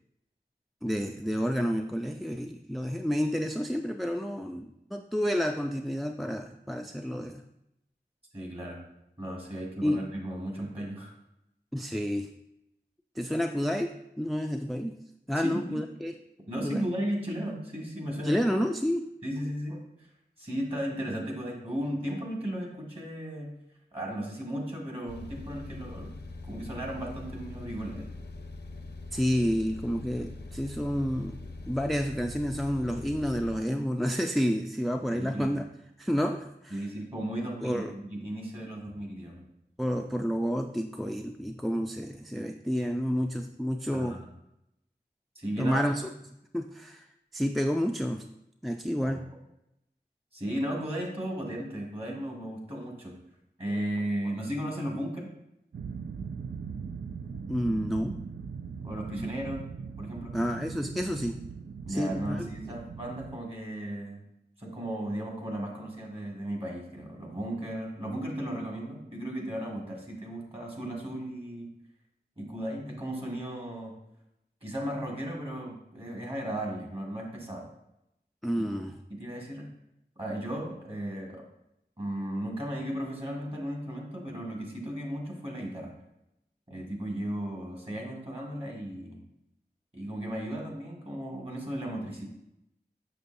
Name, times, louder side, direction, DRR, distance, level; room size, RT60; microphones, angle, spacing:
voice 1, 0.8-7.4 9.8-10.0 11.7-12.3 13.2-15.0 15.3-16.2 16.6-16.9 18.2-19.1 29.1-31.4 31.7-35.7 36.0-36.8 37.6-37.9 39.8-44.2 45.6-46.1 46.5-47.0 47.3-48.2 48.6-49.2 57.5-58.2 60.3-61.4 61.9-62.5 78.4-78.9, equal, ahead, 4 dB, 0.3 m, -30 dB
voice 2, 8.3-8.8 9.2-11.1 15.4-15.8 16.5-18.4 19.2-19.8 20.4-23.5 23.9-26.1 26.4-28.1 35.1-35.6 36.7-39.5 43.9-44.2 45.4-45.8 49.1-49.2 50.3-53.2 53.6-55.3 58.8-59.6 60.0-60.3 61.9-64.2 64.6-71.7 72.4-73.9 74.6-77.7 78.5-78.6 79.1-79.7 80.2-81.4 82.0-85.9 86.7-89.2 89.9-92.2, right 1 dB, 35° right, -1 dB, 1.8 m, -35 dB
sound 1, 25.1-33.6, left 2 dB, 75° left, 0.6 m, -42 dB
sound 2, 55.7-63.4, right 6 dB, 70° right, 0.4 m, -40 dB
6.6 x 6.2 x 2.6 m, 0.83 s
wide cardioid pair, 50°, 18 cm